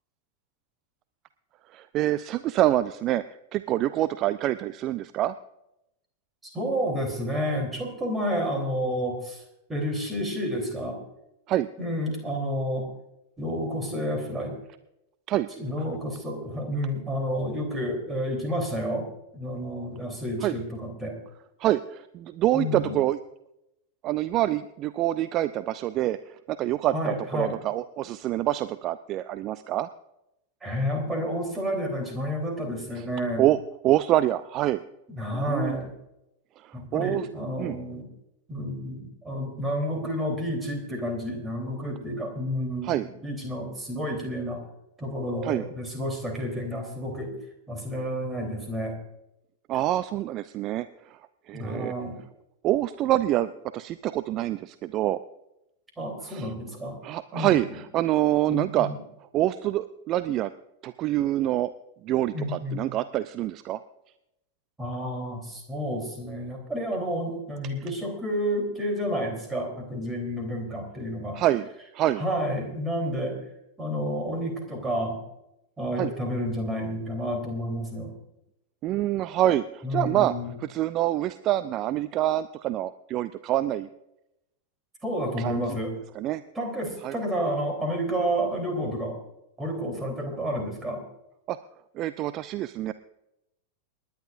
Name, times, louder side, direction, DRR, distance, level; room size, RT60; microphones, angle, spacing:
voice 1, 1.7-5.3 11.5-11.7 15.3-15.5 20.4-20.5 21.6-23.2 24.0-29.9 33.4-33.6 33.8-34.8 35.3-35.8 36.6-37.3 37.6-37.8 42.8-43.1 45.4-45.6 49.7-51.2 51.5-51.9 52.6-55.2 56.3-56.5 57.0-58.9 59.3-60.5 60.8-61.7 62.0-63.8 71.3-71.7 71.9-72.2 76.0-76.1 78.8-80.3 80.6-83.9 85.4-85.6 86.2-86.4 87.0-87.2 91.5-91.6 92.0-92.9, right 14 dB, 35° right, 14 dB, 0.4 m, -26 dB
voice 2, 6.5-9.4 9.7-11.0 11.8-12.9 13.4-14.6 15.6-19.1 19.3-21.2 22.5-23.0 26.9-27.6 30.6-33.5 35.1-35.9 36.7-38.1 38.5-44.6 45.0-47.3 47.7-48.9 51.5-52.2 56.0-57.0 57.3-57.6 58.5-59.0 62.3-62.9 64.8-71.4 72.2-73.4 73.8-75.2 75.8-78.1 79.8-80.5 85.0-85.9 86.6-89.2 89.6-91.0, equal, 15° right, 2 dB, 3.5 m, -30 dB
28.5 x 10.5 x 2.6 m, 0.87 s
figure-of-eight pair, 90°, 0 cm